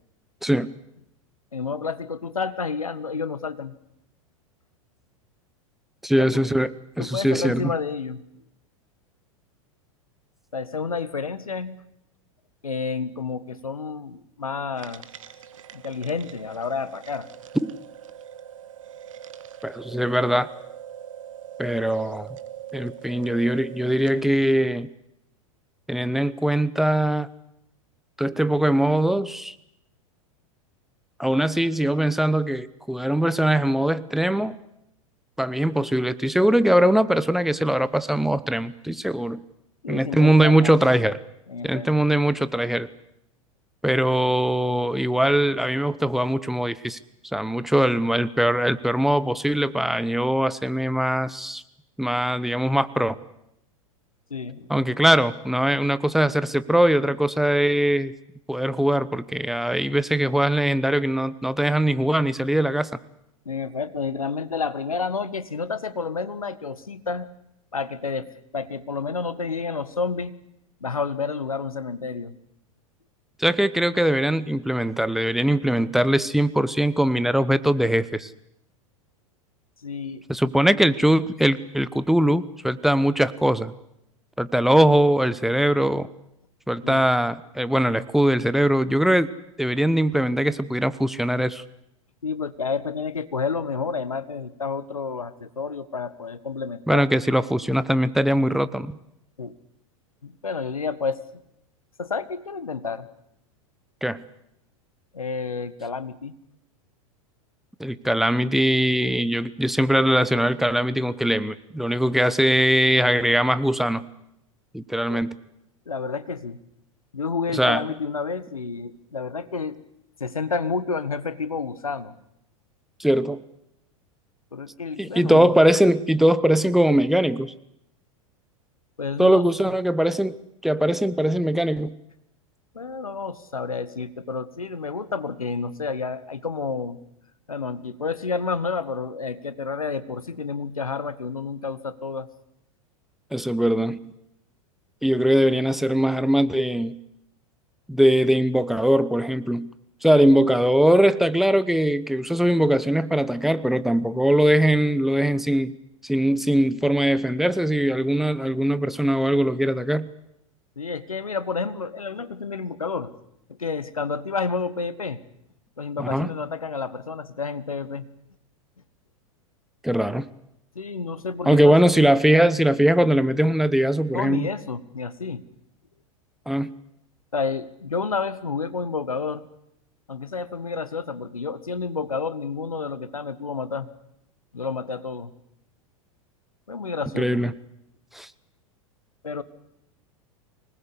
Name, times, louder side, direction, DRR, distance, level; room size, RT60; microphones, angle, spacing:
voice 1, 1.5-3.7 6.2-6.4 7.0-8.2 10.5-11.8 12.6-15.0 15.7-17.3 39.8-40.7 41.5-42.1 54.3-54.7 63.4-67.3 67.7-70.4 70.8-72.3 79.8-80.2 86.8-87.0 92.2-97.1 99.4-99.5 100.2-101.2 102.0-103.1 105.1-106.4 115.1-115.2 115.9-116.6 117.1-119.8 120.2-122.1 124.5-125.5 129.0-129.5 132.7-137.0 137.5-142.3 150.1-150.5 160.8-163.1 163.6-165.2 165.8-168.1 170.7-171.9 174.1-175.4 177.3-179.4 180.1-183.9 184.5-185.3 186.7-187.4 189.2-189.4, left 5 dB, 85° left, 14 dB, 1.4 m, -30 dB
voice 2, 6.0-7.7 17.6-17.7 19.6-20.5 21.6-22.3 22.7-24.9 25.9-27.3 28.2-29.5 31.2-34.6 35.4-39.4 39.9-41.2 41.6-42.9 43.8-47.0 47.3-51.6 52.0-53.2 54.7-58.1 58.5-62.9 73.4-78.3 80.3-83.7 84.4-86.1 86.7-89.3 89.6-91.6 96.9-99.0 104.0-104.2 107.8-114.1 114.7-115.3 117.5-117.8 123.0-123.4 125.0-127.5 129.2-130.3 130.6-131.9 143.3-144.0 145.0-147.0 147.9-149.7 150.0-155.7 156.0-160.1 166.0-166.3 169.8-170.3 171.5-174.5 176.5-176.7 187.2-187.5 188.1-188.3, right 1 dB, ahead, 14 dB, 1.0 m, -21 dB
sound 1, 14.8-24.3, right 10 dB, 65° right, 1.6 m, -42 dB
25.0 x 19.5 x 8.3 m, 0.80 s
figure-of-eight pair, 95°, 18 cm